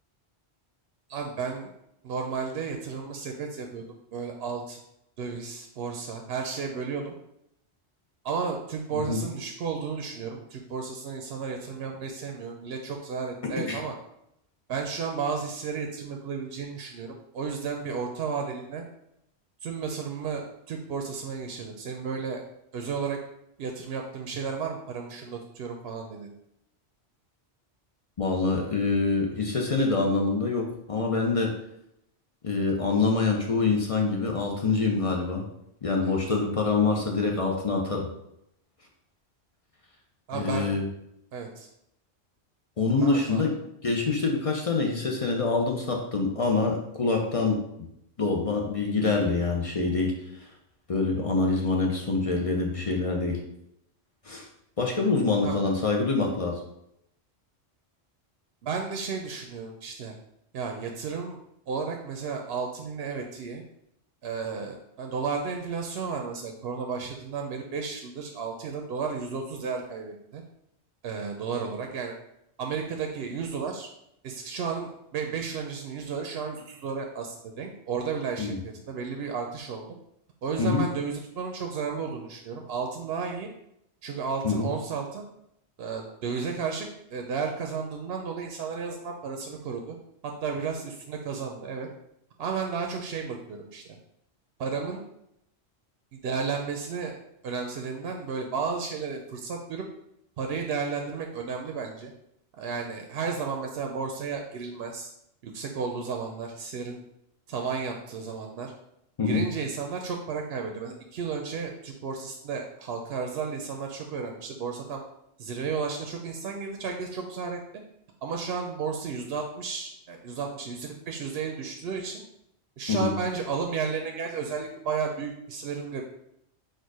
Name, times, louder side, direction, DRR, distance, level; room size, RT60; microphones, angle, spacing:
voice 1, 1.1-1.7 2.0-3.8 4.1-4.8 5.2-7.2 8.2-13.9 14.7-18.8 19.6-22.4 22.7-23.2 23.6-26.3 36.0-36.1 40.3-40.8 41.3-41.7 43.0-43.4 55.4-55.6 58.6-60.1 60.5-61.4 61.7-63.6 64.2-70.4 71.0-72.1 72.6-73.9 74.2-79.9 80.4-83.5 84.0-85.2 85.8-90.0 90.2-91.9 92.4-94.0 94.6-95.0 96.1-97.1 97.4-99.8 100.4-102.1 102.6-105.1 105.4-107.0 107.5-108.7 109.2-115.0 115.4-117.6 118.2-122.2 122.8-126.0, right 5 dB, 70° right, 2 dB, 0.8 m, -33 dB
voice 2, 28.2-31.6 32.4-35.4 35.8-38.1 40.3-40.8 42.8-43.5 43.8-47.9 48.2-50.1 50.9-53.4 54.3-54.4 54.8-56.6 78.4-78.6 80.6-80.8 84.4-84.7 109.2-109.4 122.9-123.1, left 3 dB, 40° left, 0 dB, 0.6 m, -25 dB
4.4 x 2.5 x 4.7 m, 0.79 s
omnidirectional pair, 1.1 m